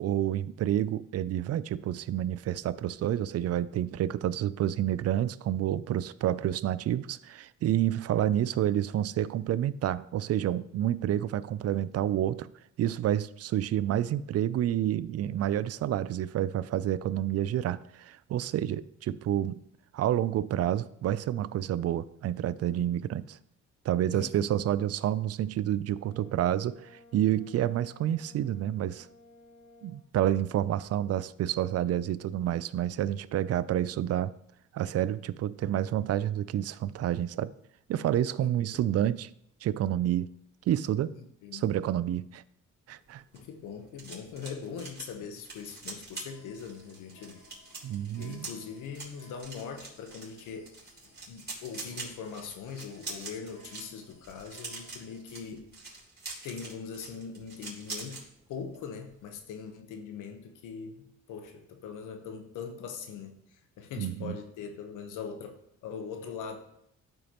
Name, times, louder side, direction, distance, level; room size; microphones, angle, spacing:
voice 1, 0.0-12.5 12.8-19.6 19.9-23.4 23.9-29.1 29.8-34.3 34.7-37.5 37.9-39.3 39.6-40.3 40.7-41.1 41.5-42.4 42.9-43.2 47.8-48.5 64.0-64.3, right 12 dB, 55° right, 0.4 m, -29 dB
voice 2, 24.1-24.5 38.4-38.9 41.1-41.7 43.3-47.4 48.2-50.7 51.3-55.6 56.4-58.2 58.5-66.6, left 6 dB, 90° left, 1.1 m, -41 dB
Brass instrument, 25.9-30.0, left 2 dB, 5° left, 2.9 m, -56 dB
sound 1, 43.0-58.2 58.6-58.8 59.1-59.4, right 3 dB, 35° right, 3.5 m, -44 dB
sound 2, 46.2-55.2, left 4 dB, 65° left, 3.1 m, -60 dB
12.5 x 5.2 x 3.0 m
cardioid pair, 90°, 30 cm